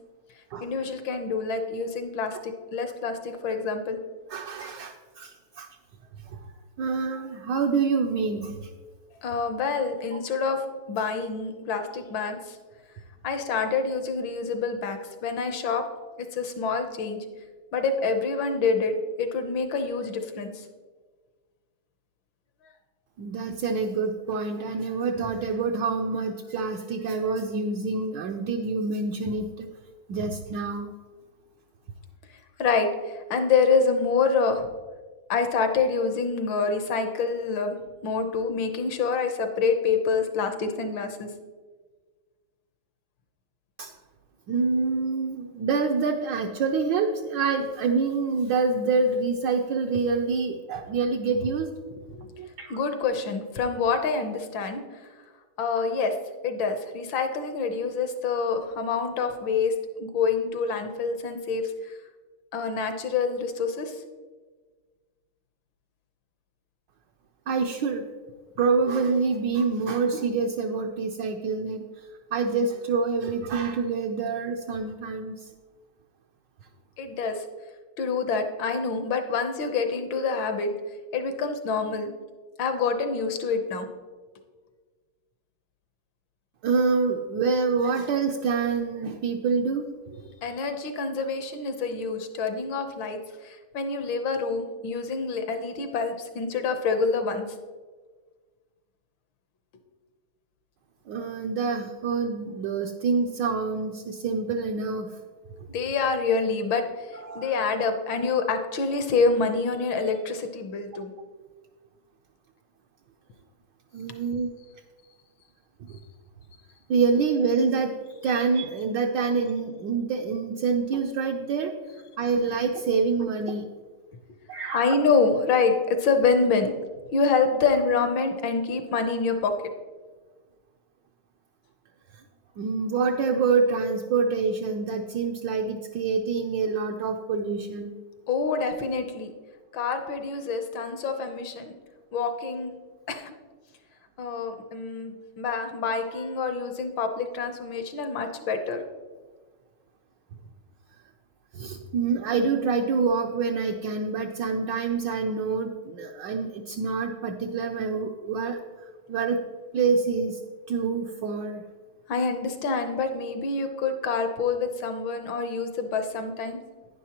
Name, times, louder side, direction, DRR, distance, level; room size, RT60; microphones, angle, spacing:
voice 1, 0.6-4.0 9.2-10.6 10.9-12.6 13.2-15.8 16.3-17.2 17.7-20.6 32.6-34.7 35.3-37.8 38.0-41.3 52.1-52.3 52.7-55.0 55.6-56.1 56.4-61.7 62.5-64.0 77.0-77.4 78.0-80.7 81.1-82.1 82.6-83.9 90.4-97.5 105.7-111.1 124.7-126.7 127.1-129.5 138.3-139.3 139.7-141.7 142.1-142.7 143.1-143.3 144.2-148.8 162.1-166.6, left 4 dB, 70° left, 7 dB, 1.5 m, -26 dB
voice 2, 4.3-5.7 6.2-6.4 6.8-8.7 10.1-10.2 23.2-29.7 30.1-30.9 43.8-43.9 44.5-51.7 52.4-52.7 67.5-68.1 68.6-75.5 86.6-90.2 101.1-105.1 107.1-107.7 113.9-114.5 115.9-116.0 116.9-117.9 118.2-121.7 122.2-123.7 124.5-125.0 132.1-132.2 132.6-137.9 151.5-158.6 159.1-159.4 159.7-160.4 160.7-161.6, right 4 dB, 70° right, 2 dB, 1.2 m, -26 dB
11.0 x 9.8 x 2.9 m, 1.4 s
omnidirectional pair, 2.3 m